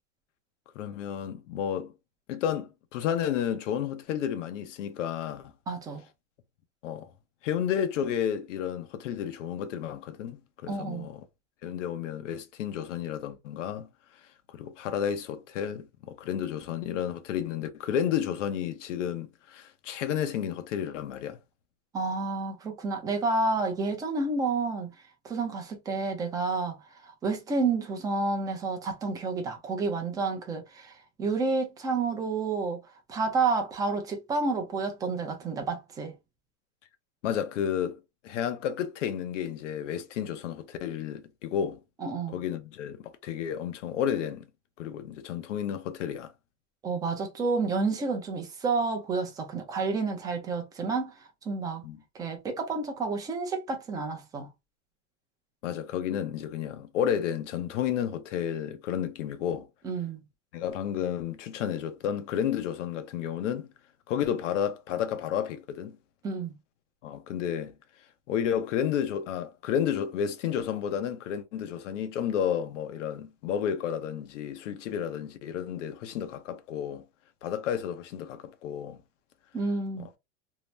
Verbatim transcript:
그러면 뭐 일단 부산에는 좋은 호텔들이 많이 있으니까 맞아. 어 해운대 쪽에 이런 호텔들이 좋은 것들이 많거든. 어, 그래서 어. 뭐 해운대 오면 웨스틴 조선이라던가 그리고 파라다이스 호텔, 뭐 그랜드 조선 이런 호텔이 있는데 그랜드 조선이 지금 최근에 생긴 호텔이란 말이야. 아, 그렇구나. 내가 예전에 한번 부산 갔을 때 내가 웨스틴 조선에서 잤던 기억이 나. 거기 완전 그 유리창으로 바다 바로 직방으로 보였던 데 같은데, 맞지? 맞아. 그 해안가 끝에 있는 게 이제 웨스틴 조선 호텔이고 어, 어. 거기는 이제 막 되게 엄청 오래된 그리고 이제 전통 있는 호텔이야. 어, 맞아. 좀 연식은 좀 있어 보였어. 근데 관리는 잘 되었지만 좀 막 음. 이렇게 삐까번쩍하고 신식 같진 않았어. 맞아. 거기는 이제 그냥 오래된 전통 있는 호텔 그런 느낌이고 음. 내가 방금 추천해줬던 그랜드 조선 같은 경우는 거기도 바다, 바닷가 바로 앞에 있거든. 음. 어, 근데 오히려 그랜드 조, 아, 그랜드 조, 웨스틴 조선보다는 그랜드 조선이 좀 더 뭐 이런 먹을 거라든지 술집이라든지 이런 데 훨씬 더 가깝고 바닷가에서도 훨씬 더 가깝고 음. 어,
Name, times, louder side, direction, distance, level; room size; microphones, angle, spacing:
voice 1, 0.7-1.9 2.3-5.5 6.8-7.1 7.4-11.2 11.6-13.9 14.5-21.4 37.2-41.8 42.3-44.5 44.8-46.3 51.8-52.0 55.6-59.7 60.5-63.7 64.1-66.0 67.0-67.8 68.3-77.0 77.4-79.0 80.0-80.1, left 9 dB, 85° left, 0.7 m, -31 dB
voice 2, 5.7-6.0 10.7-11.1 21.9-24.9 25.2-26.8 27.0-32.8 33.1-36.1 42.0-42.4 46.8-51.1 51.4-51.8 52.1-54.5 59.8-60.2 66.2-66.6 79.5-80.1, right 3 dB, 10° right, 0.4 m, -30 dB
2.8 x 2.0 x 3.2 m
supercardioid pair, 155°, 36 cm